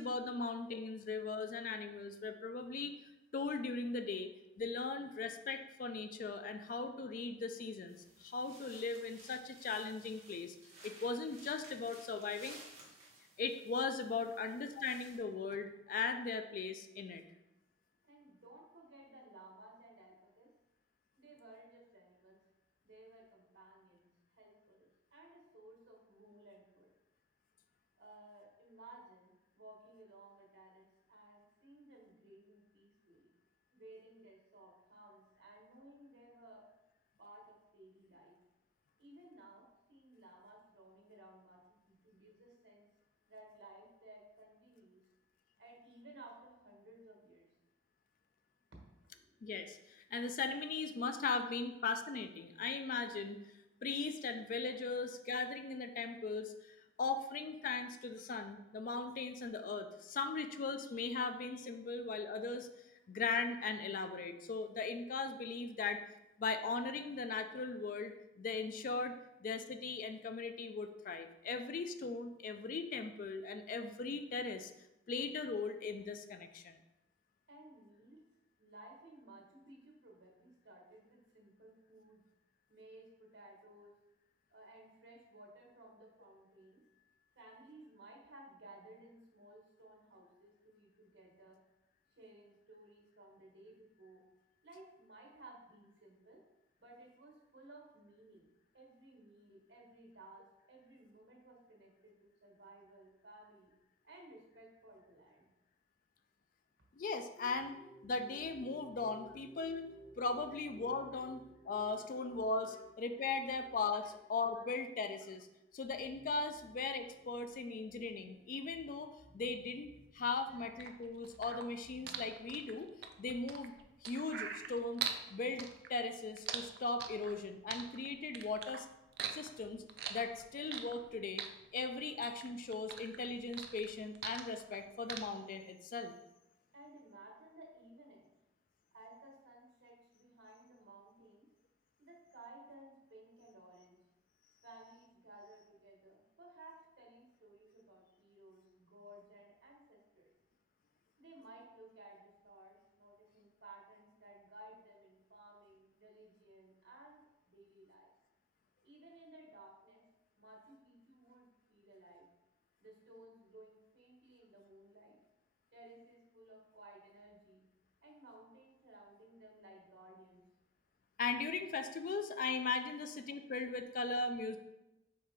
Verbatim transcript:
about the mountains, rivers, and animals were probably told during the day. They learned respect for nature and how to read the seasons, how to live in such a challenging place. It wasn't just about surviving, it was about understanding the world and their place in it. And don't forget the llamas and alpacas. They weren't just animals, they were companions, helpers, and a source of wool and fur. Uh, imagine walking along a terrace and seeing them grazing peacefully, wearing their soft humps and knowing they were part of daily life. Even now, seeing llamas roaming around Machu Picchu gives a sense that life there continues, and even after hundreds of years. Yes, and the ceremonies must have been fascinating. I imagine priests and villagers gathering in the temples, offering thanks to the sun, the mountains, and the earth. Some rituals may have been simple, while others grand and elaborate. So, the Incas believed that by honoring the natural world, they ensured their city and community would thrive. Every stone, every temple, and every terrace played a role in this connection. And meals, life in Machu Picchu probably started with simple food, maize, potatoes, uh, and fresh water from the fountains. Families might have gathered in small stone houses to eat together, sharing stories from the day before. Life might have been simple, but it was full of meaning. Every meal, every task, every moment was connected to survival, family, and respect for the land. Yes, and the day moved on. People probably worked on uh, stone walls, repaired their parks, or built terraces. So the Incas were experts in engineering. Even though they didn't have metal tools or the machines like we do, they moved huge stones, built terraces to stop erosion, and created water s- systems that still work today. Every action shows intelligence, patience, and respect for the mountain itself. And imagine the evening. As the sun sets behind the mountains, the sky turns pink and orange. Families gather together, perhaps telling stories about heroes, gods, and ancestors. They might look at the stars, noticing patterns that guide them in farming, religion, and daily life. Even in the darkness, Machu Picchu would feel alive. The stones glowing faintly in the moonlight, terraces full of quiet energy, and mountains surrounding them like guardians. And during festivals, I imagine the city filled with color, music,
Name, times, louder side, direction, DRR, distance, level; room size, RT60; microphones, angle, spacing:
voice 1, 0.0-3.0 3.3-10.5 10.8-12.6 13.4-17.2 49.4-53.4 53.8-62.7 63.1-66.0 66.4-74.7 75.1-76.8 107.0-109.9 110.2-115.5 115.7-119.9 120.1-122.9 123.2-123.7 124.0-128.9 129.3-129.8 130.1-131.4 131.7-136.1 171.2-174.6, left 4 dB, 45° left, 9 dB, 0.3 m, -39 dB
sound 1, 7.9-15.2, right 2 dB, 35° right, 1.2 m, -58 dB
voice 2, 18.0-20.5 21.1-22.4 22.8-26.9 28.0-33.3 33.7-36.6 37.2-38.3 39.0-42.9 43.3-45.0 45.6-47.5 48.9-49.4 58.1-58.2 67.0-67.1 77.5-78.3 78.6-82.2 82.7-84.0 84.5-86.8 87.3-91.6 92.1-94.2 94.6-96.4 96.8-103.7 104.0-105.5 109.3-109.4 111.1-111.2 112.0-112.1 112.6-112.8 113.4-113.6 114.0-114.1 114.5-114.7 116.6-116.7 120.5-120.6 134.0-134.1 136.7-138.3 138.9-141.5 142.0-144.0 144.6-150.3 151.2-158.1 158.8-160.0 160.4-162.3 162.8-165.2 165.7-167.6 168.0-170.4, right 1 dB, 75° right, 0 dB, 1.2 m, -58 dB
sound 2, 107.3-122.5, right 2 dB, 15° left, 1.0 m, -60 dB
sound 3, 120.8-125.2 125.6-127.4 127.7-128.8 129.1-131.1 131.4-132.5 132.7-134.8 135.1-135.2, right 8 dB, 60° right, 0.4 m, -41 dB
5.0 x 3.2 x 3.2 m, 0.91 s
head